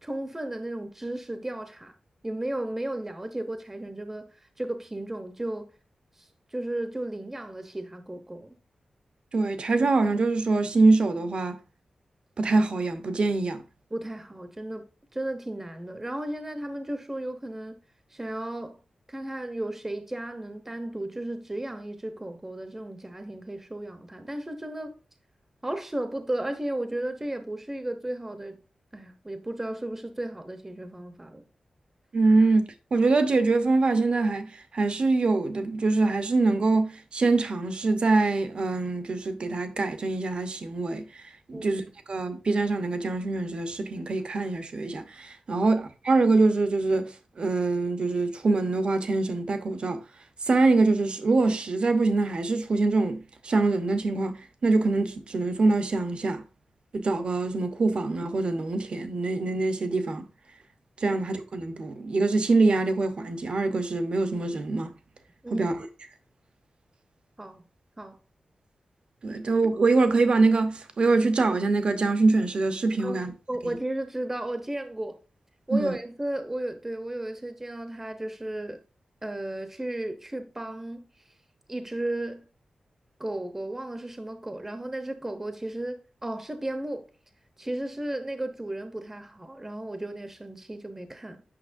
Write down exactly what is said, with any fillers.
充分的那种知识调查，也没有没有了解过柴犬这个这个品种，就就是就领养了其他狗狗。对，柴犬好像就是说新手的话不太好养，不建议养。不太好，真的真的挺难的。然后现在他们就说有可能想要看看有谁家能单独就是只养一只狗狗的这种家庭可以收养它，但是真的好舍不得，而且我觉得这也不是一个最好的，哎呀，我也不知道是不是最好的解决方法了。嗯，我觉得解决方法现在还还是有的，就是还是能够先尝试再嗯，就是给他改正一下他行为，就是那个 B 站上那个江训远志的视频可以看一下学一下。然后二一个就是就是嗯，就是出门的话牵绳戴口罩。三一个就是如果实在不行，那还是出现这种伤人的情况，那就可能只只能送到乡下，就找个什么库房啊或者农田那那那些地方。这样他就可能不，一个是心理压力会缓解，二一个是没有什么人嘛，会比较安嗯，全。好，好，对，就我一会儿可以把那个，我一会儿去找一下那个江训犬师的视频，我给他哦，我我其实知道，我见过。我有嗯一次，我有，对，我有一次见到他，就是呃，去去帮一只狗狗，忘了是什么狗，然后那只狗狗其实哦是边牧，其实是那个主人不太好，然后我就有点生气，就没看。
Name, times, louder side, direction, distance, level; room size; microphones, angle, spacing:
voice 1, 0.0-1.9 2.2-4.3 4.6-5.7 6.5-8.6 13.9-14.8 15.1-17.7 18.1-18.8 19.1-24.9 25.6-28.6 28.9-31.5 41.5-41.8 61.1-61.2 65.4-65.7 67.4-67.6 68.0-68.2 73.0-73.2 73.5-75.2 75.7-78.8 79.2-81.0 81.7-82.4 83.2-87.1 87.6-91.4, right 1 dB, 15° right, 0.8 m, -34 dB
voice 2, 9.3-11.6 12.4-13.6 32.1-34.5 34.7-41.0 41.5-41.8 42.1-47.1 47.4-50.0 50.5-56.4 56.9-60.3 61.0-64.9 65.5-65.8 69.2-73.3 73.6-73.7 75.7-75.9, right 3 dB, 50° right, 0.9 m, -24 dB
8.6 x 5.9 x 2.6 m
wide cardioid pair, 135°, 2 cm